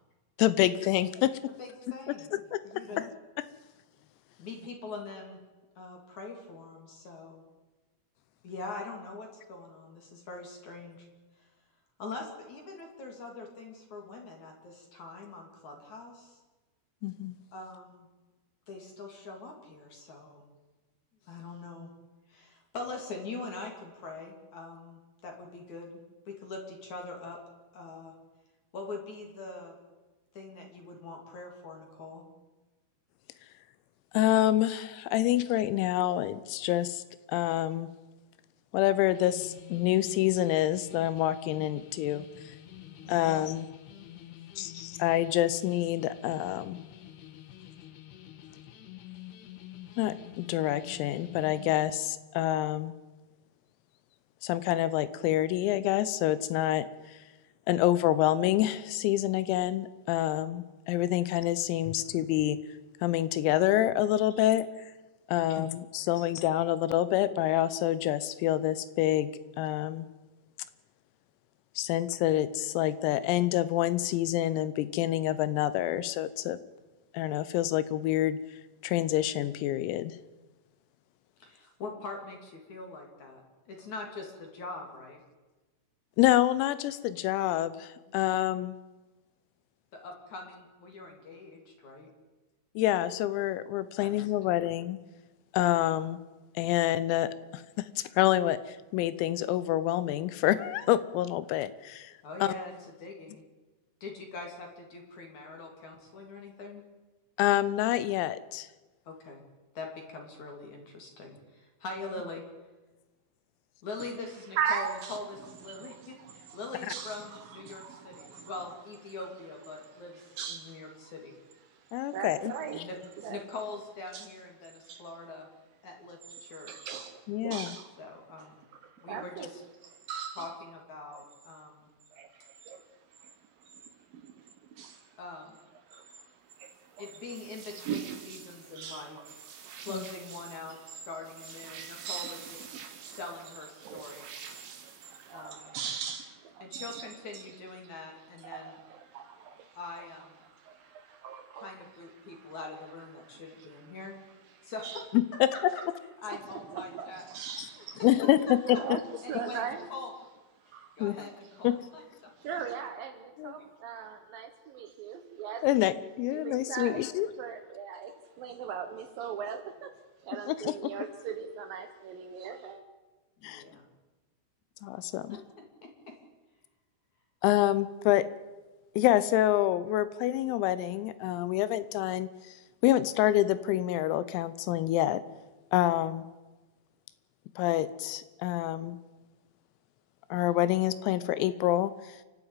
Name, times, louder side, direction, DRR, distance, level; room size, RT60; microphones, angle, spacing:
voice 1, 0.4-1.4 2.3-2.6 3.0-3.1 17.0-17.4 34.1-37.0 37.3-37.9 38.7-42.2 43.1-43.7 44.6-46.8 50.0-52.9 54.4-56.9 57.7-62.6 63.0-64.7 65.3-69.3 69.6-70.1 71.8-76.6 77.1-78.4 78.8-80.1 86.2-88.8 92.8-95.0 95.5-96.2 96.6-102.1 102.4-102.5 107.4-108.7 121.9-122.5 127.3-127.8 139.9-140.0 155.1-155.6 157.6-157.7 158.0-159.0 161.0-161.2 161.6-161.8 163.4-163.5 165.6-167.3 170.5-170.8 173.4-173.6 174.8-175.4 177.4-178.3 179.0-182.6 182.8-185.2 185.7-186.3 187.6-189.0 190.3-191.9, left 14 dB, 90° left, 16 dB, 3.6 m, -27 dB
voice 2, 1.6-2.3 2.6-3.0 4.4-5.4 5.8-7.4 8.4-11.1 11.4-11.5 12.0-16.4 17.5-18.1 18.7-20.4 21.3-21.9 22.3-26.0 26.3-27.4 27.7-28.1 28.7-29.8 30.3-32.2 42.9-43.3 44.7-44.8 65.3-65.5 66.1-66.3 81.4-83.4 83.7-85.2 89.9-92.1 94.0-94.3 102.2-102.7 103.0-103.4 104.0-106.8 109.1-109.4 109.8-112.4 113.8-121.3 122.7-123.0 123.3-125.5 125.8-126.7 128.0-128.6 129.0-129.6 130.4-131.9 135.2-135.6 137.0-139.2 139.8-142.4 143.1-144.3 145.3-145.8 146.6-148.8 149.8-150.4 151.6-154.2 154.6-155.0 155.5-155.6 156.2-157.2 157.7-157.8 159.2-160.1 160.7-162.3 166.5-166.6 173.4-173.8 175.3-175.4 175.8-176.2, left 3 dB, 40° left, 2 dB, 3.5 m, -43 dB
sound 1, 39.1-51.9, left 12 dB, 70° left, 2.8 m, -48 dB
voice 3, 114.6-115.2 115.7-116.6 116.9-118.5 120.2-120.9 121.7-122.8 123.2-123.4 124.1-124.3 124.8-125.0 126.7-127.9 128.8-129.5 130.1-130.5 131.1-131.2 132.1-132.8 133.2-135.2 135.9-137.2 137.7-139.9 141.7-142.4 142.7-143.2 143.8-147.0 147.3-147.5 147.8-147.9 148.4-150.1 150.4-151.7 152.2-152.6 153.2-153.8 154.5-155.0 156.7-158.1 158.7-159.0 159.3-159.9 160.7-161.0 162.4-165.6 166.3-167.0 167.4-169.9 170.2-172.8, right 7 dB, 85° right, 6 dB, 2.0 m, -40 dB
sound 2, 137.3-145.5, right 7 dB, 55° right, 3.7 m, -49 dB
28.5 x 12.0 x 9.0 m, 1.2 s
omnidirectional pair, 6.0 m